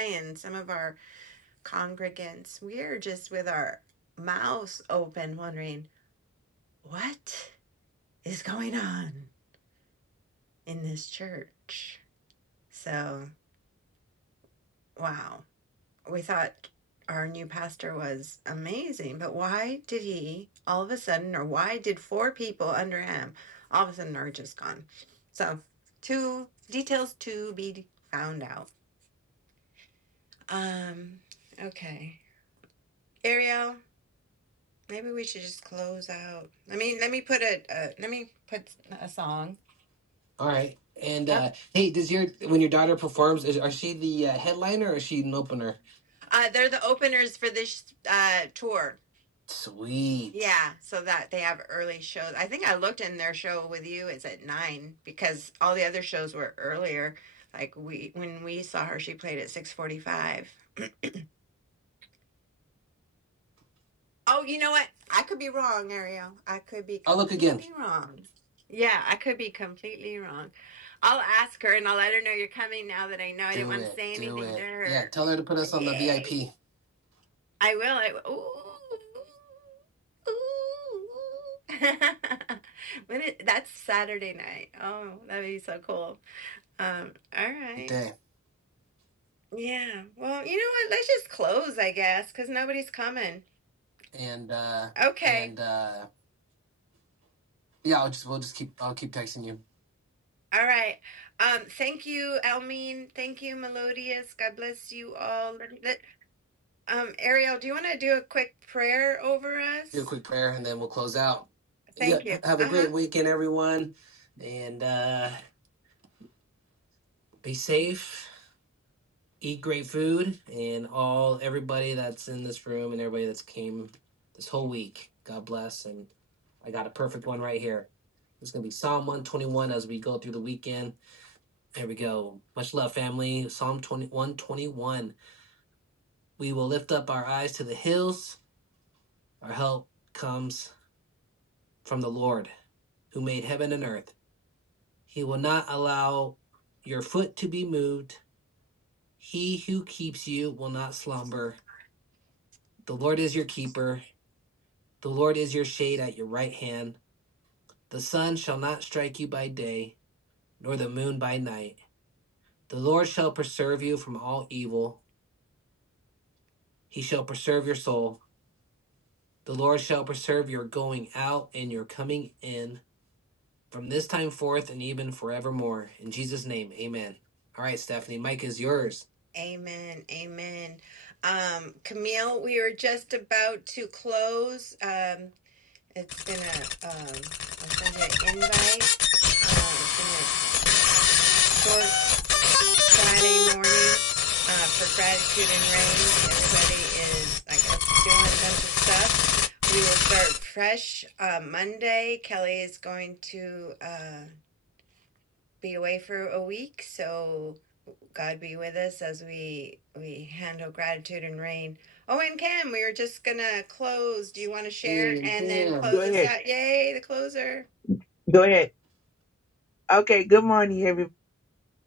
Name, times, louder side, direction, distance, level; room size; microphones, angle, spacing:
voice 1, 0.0-1.4 1.6-3.8 4.2-5.8 6.8-7.5 8.3-9.3 10.7-12.0 12.7-13.3 15.0-15.4 16.0-16.5 17.1-25.0 25.4-25.6 26.0-27.8 28.1-28.6 30.5-31.2 31.6-32.2 33.2-33.8 34.9-39.6 41.3-41.4 46.3-49.0 50.3-61.2 64.3-67.0 67.4-68.3 68.7-75.1 75.6-76.3 77.6-79.8 80.3-87.9 89.5-93.4 95.0-95.6 100.5-106.1 106.9-109.9 112.0-112.9 151.7-151.8 179.3-185.3 186.0-187.3 187.6-190.3 191.4-192.2 192.8-204.4 205.6-207.6 208.1-217.6, right 5 dB, 40° right, 0.6 m, -30 dB
voice 2, 40.4-46.0 49.5-50.5 67.1-67.6 73.5-76.5 87.9-88.1 94.1-94.9 95.2-96.1 97.8-99.6 109.9-111.4 112.0-115.5 117.4-118.4 119.4-123.9 124.4-126.0 126.6-127.9 128.4-131.3 131.7-135.4 136.4-138.3 139.4-139.8 140.1-140.7 141.8-142.6 143.1-144.0 145.1-146.3 146.8-148.2 149.2-151.6 152.9-154.1 155.0-156.9 157.9-159.9 160.6-161.7 162.7-165.0 166.9-168.2 169.5-172.8 173.7-177.2 177.5-179.0 214.8-215.9, right 4 dB, 70° right, 0.9 m, -29 dB
sound 1, 186.1-200.4, left 9 dB, 60° left, 0.6 m, -23 dB
voice 3, 215.9-216.3 217.9-218.0 218.3-218.7 219.9-221.1, left 2 dB, 15° left, 0.3 m, -20 dB
2.6 x 2.1 x 2.8 m
head